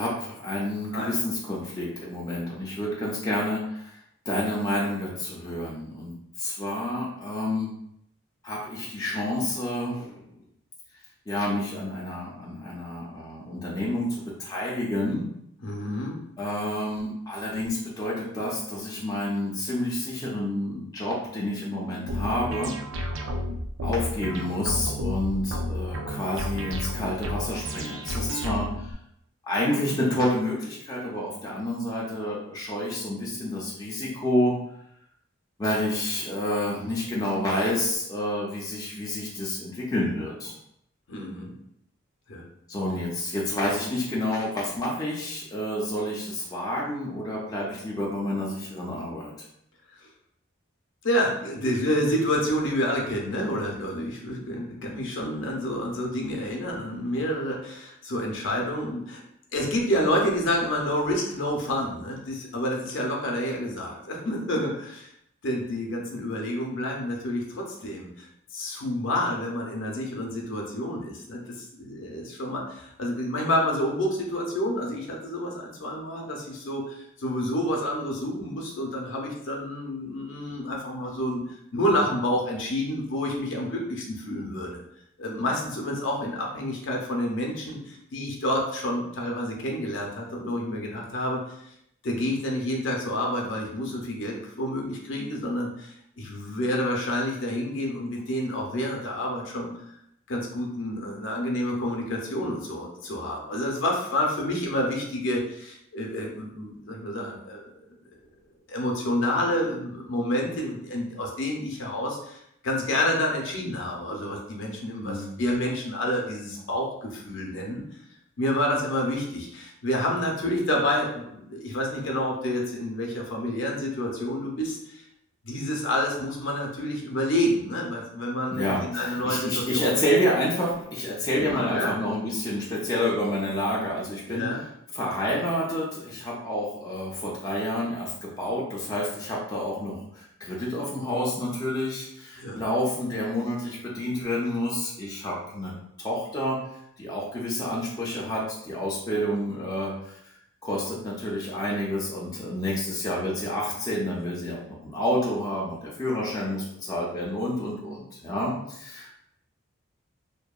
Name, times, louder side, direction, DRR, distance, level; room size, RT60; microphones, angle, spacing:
voice 1, 0.0-4.0 4.3-6.1 6.4-7.7 8.4-10.4 11.3-15.3 16.4-22.7 23.8-28.9 29.4-34.6 35.6-40.5 42.7-49.3 115.0-115.3 128.5-134.4 134.9-145.7 146.0-146.6 147.0-150.3 150.6-159.1, left 1 dB, 20° left, -5 dB, 0.4 m, -29 dB
voice 2, 15.6-16.2 41.1-41.5 42.3-42.5 51.0-59.2 59.5-65.1 65.4-81.4 81.7-84.8 85.2-91.4 92.0-99.7 100.3-107.7 108.7-117.8 118.4-125.0 125.4-129.8 131.4-131.9 134.3-134.6 142.4-142.6, left 1 dB, 65° left, -1 dB, 0.6 m, -29 dB
sound 1, 22.1-28.9, equal, 70° right, 0.4 m, -32 dB
2.7 x 2.1 x 2.3 m, 0.74 s
head